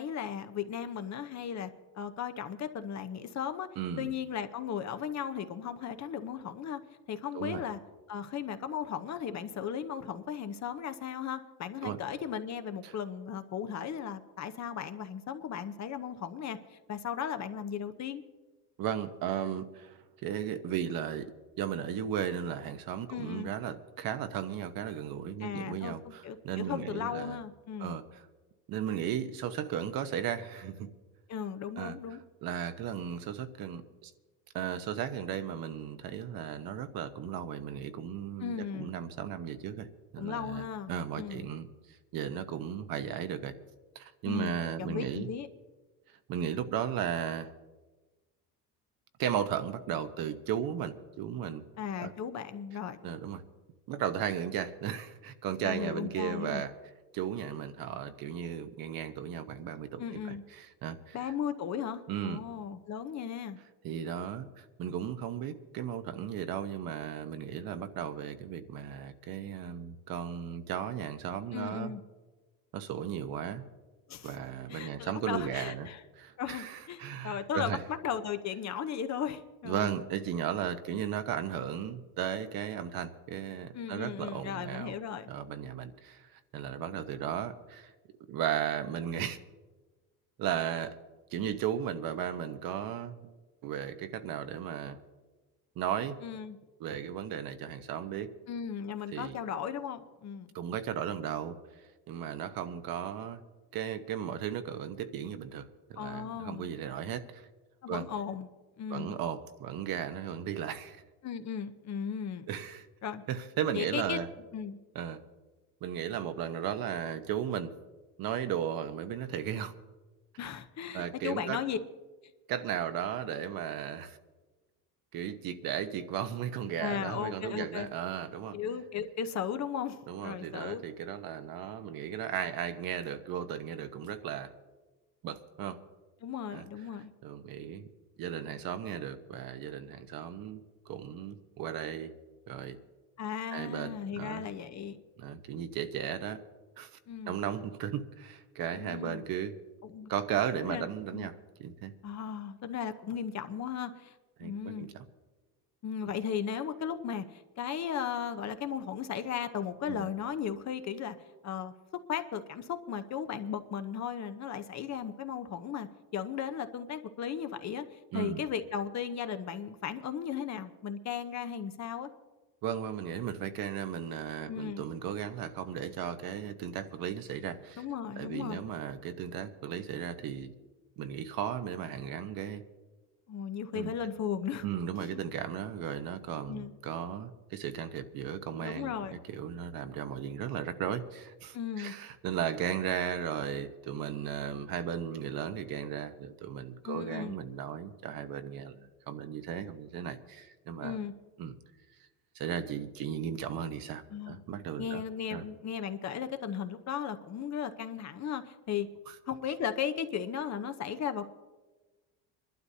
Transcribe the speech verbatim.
thấy là Việt Nam mình á hay là, ờ, coi trọng cái tình làng nghĩa xóm á, tuy Ừm. nhiên là con người ở với nhau thì cũng hông thể tránh được mâu thuẫn ha. Thì không Đúng biết rồi. là, ờ, khi mà có mâu thuẫn á thì bạn xử lý mâu thuẫn với hàng xóm ra sao ha? Bạn có thể Rồi. kể cho mình nghe về một lần, ờ, cụ thể là tại sao bạn và hàng xóm của bạn xảy ra mâu thuẫn nè, và sau đó là bạn làm gì đầu tiên? Vâng, ờm, cái cái vì là do mình ở dưới quê nên là hàng xóm Ừm, cũng ừm. rá là khá là thân với nhau, khá là gần gũi, nói chuyện À, với nhau, thân kiểu kiểu, nên mình thân từ nghĩ lâu là ha. Ừm. ờ, nên mình nghĩ xô xát vẫn có xảy ra. Ừ, đúng, À, đúng, đúng. là cái lần xô xát gần s ờ, xô xát gần đây mà mình thấy là nó rất là cũng lâu rồi, mình nghĩ cũng chắc cũng Ừm. năm sáu năm về trước rồi, nên Cũng lâu là, ha. ờ, mọi Ừm. chuyện giờ nó cũng hòa giải được rồi. Nhưng Ừm, mà trộm mình vía, trộm nghĩ vía. mình nghĩ lúc đó là cái mâu thuẫn bắt đầu từ chú mình, chú mình À, bắt chú bạn, rồi. ờ, đúng rồi, bắt đầu từ hai người con trai, con Hai trai người nhà bên con kia trai ha. và chú nhà mình, họ, kiểu như, ngang ngang tuổi nhau khoảng ba mươi tuổi Ừm, thì phải, ừm. đó. ba mươi tuổi hả? Ừm. Ồ, lớn nha. Thì đó, mình cũng không biết cái mâu thuẫn gì đâu, nhưng mà mình nghĩ là bắt đầu về cái việc mà cái, a, con chó nhà hàng xóm Ừm, nó ừm. nó sủa nhiều quá, và bên nhà hàng Là xóm bắt có đầu nuôi gà nữa. rồi, rồi, tức là Rồi. bắt bắt đầu từ chuyện nhỏ như vậy thôi, rồi. Vâng, cái chuyện nhỏ là, kiểu như, nó có ảnh hưởng tới cái âm thanh, cái Ừm, nó ừm, rất là ừm, ồn rồi, mình hiểu ào rồi. ở bên nhà mình, nên là nó bắt đầu từ đó. Và mình nghĩ là, kiểu như, chú mình và ba mình có về cái cách nào để mà nói Ừm. về cái vấn đề này cho hàng xóm biết, Ừm, nhà mình có thì trao đổi, đúng hông? Ừm. cũng có trao đổi lần đầu, nhưng mà nó không có cái cái mọi thứ nó c vẫn tiếp diễn như bình thường, tức Ờ. là nó không có gì thay đổi hết. Nó Vâng, vẫn ồn, ừm. vẫn ồn, vẫn gà nó vẫn đi lại. Ừm, ừm, ừm. Rồi, Thế thế mình vậy nghĩ cái cái là ừm. ờ, mình nghĩ là một lần nào đó là chú mình nói đùa hoặc là mình hông biết nói thiệt hay không. Và, Thế chú kiểu, bạn có nói gì? cách nào đó để mà, kiểu, triệt để triệt vong mấy con gà À, đó, mấy ô con kê, súc ô vật đó, kê. ờ, đúng hông? Kiểu kiểu kiểu xử, đúng hông? Đúng rồi, Rồi thì đó, xử. thì cái đó là nó mình nghĩ cái đó ai ai nghe được, vô tình nghe được cũng rất là bực, phải hông? Đúng rồi, Đó, đúng rồi. rồi mình nghĩ gia đình hàng xóm nghe được và gia đình hàng xóm cũng qua đây, rồi hai bên À, thì ra đó, là vậy. đó, kiểu như, trẻ trẻ đó, Ừm. nóng nóng tính, cái hai Ừm, bên cứ cũng có cớ để tính mà ra đánh đánh ừm, nhau, kiểu như thế. ờ, tính ra là cũng nghiêm trọng quá ha. Đấy, quá Ừm. nghiêm trọng. Ừm, vậy thì nếu mà cái lúc mà cái, ơ, gọi là, cái mâu thuẫn xảy ra từ một cái Ừm. lời nói nhiều khi, kiểu như là, ờ, xuất phát từ cảm xúc mà chú bạn bực mình thôi là nó lại xảy ra một cái mâu thuẫn mà dẫn đến là tương tác vật lý như vậy á, thì Ừm. cái việc đầu tiên gia đình bạn phản ứng như thế nào? Mình can ra hay làm sao á? Vâng, vâng, mình nghĩ mình phải can ra, mình, à, mình Ừm. tụi mình cố gắng là không để cho cái tương tác vật lý nó xảy ra. Đúng rồi, Tại đúng vì nếu rồi. mà cái tương tác vật lý xảy ra thì mình nghĩ khó để mà hàn gắn cái Ồ, nhiều khi ừm, phải lên phường nữa. ừm, đúng rồi, cái tình cảm đó, rồi nó còn Ừm. có cái sự can thiệp giữa công Đúng an rồi. các kiểu, nó làm cho mọi chuyện rất là rắc rối. Ừm. Nên là can ra rồi tụi mình, ờ, hai bên người lớn thì can ra, rồi tụi mình cố Ừm, gắng ừm. mình nói cho hai bên nghe là không nên như thế, không nên như thế này. Nhưng mà, Ừm. ừm, xảy ra chuyện chuyện gì nghiêm trọng hơn thì sao? Ờ, Đó, bắt đầu từ đó, nghe nghe ờ. nghe bạn kể là cái tình hình lúc đó là cũng rất là căng thẳng ha. Thì hông biết là cái cái chuyện đó là nó xảy ra vào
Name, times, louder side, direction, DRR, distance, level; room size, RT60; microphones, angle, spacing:
voice 1, 0.0-3.7 4.0-6.8 7.1-7.8 8.1-18.2 23.1-23.5 25.4-27.9 31.3-32.2 38.4-38.9 40.2-40.9 41.2-41.5 44.3-45.5 51.8-53.0 55.6-56.6 60.0-60.4 61.1-63.6 71.5-72.0 74.1-74.3 74.7-76.0 76.4-79.9 83.7-85.3 96.2-96.6 98.5-100.5 106.0-106.7 107.8-108.5 108.8-109.1 111.2-112.5 113.0-113.2 113.7-114.2 114.5-114.8 120.4-121.8 126.8-127.9 128.5-130.8 136.2-137.1 143.2-145.0 147.1-147.4 148.7-149.2 149.8-150.1 150.6-151.3 152.0-154.1 154.4-154.9 155.8-161.2 161.4-161.7 162.1-172.1 174.5-174.8 177.8-178.7 183.3-184.6 185.0-185.2 186.5-186.7 188.6-189.2 191.5-191.9 196.8-197.3 200.8-201.1 204.1-204.4 204.8-208.9 209.3-211.3, left 8 dB, 45° left, 9 dB, 0.9 m, -36 dB
voice 2, 3.8-4.1 7.3-7.6 11.8-12.0 12.8-12.9 18.8-21.3 21.6-27.4 27.8-28.2 28.7-30.9 31.8-32.0 32.4-34.1 34.5-39.9 40.1-41.7 42.1-43.5 43.9-45.3 46.3-47.5 49.2-51.6 52.0-52.1 53.0-53.4 53.9-56.7 57.1-61.2 62.1-62.4 63.8-71.9 72.7-73.7 74.2-75.9 76.2-77.8 79.6-84.9 85.3-87.9 88.3-89.4 90.4-91.0 91.3-93.3 93.6-95.0 95.8-96.2 96.8-98.3 99.1-99.4 100.5-101.6 102.1-103.4 103.7-107.5 107.9-108.0 108.9-111.0 112.5-112.9 113.3-114.3 114.9-115.2 115.8-117.7 118.2-119.7 120.9-121.6 122.5-124.2 125.1-128.6 130.1-134.5 135.2-135.8 136.5-136.7 137.2-137.9 138.2-142.1 142.5-142.8 143.5-144.5 145.2-146.4 146.8-147.0 147.2-149.6 150.1-151.3 151.6-151.9 154.4-155.1 159.8-160.1 168.1-168.4 172.6-177.8 178.2-180.5 181.0-182.6 183.7-183.9 184.6-188.9 189.3-201.0 201.4-201.5 202.3-205.0 205.3-205.4 209.1-209.2, right 9 dB, 65° right, 10 dB, 1.1 m, -35 dB
26.5 x 12.0 x 2.8 m, 1.2 s
cardioid pair, 115°, 38 cm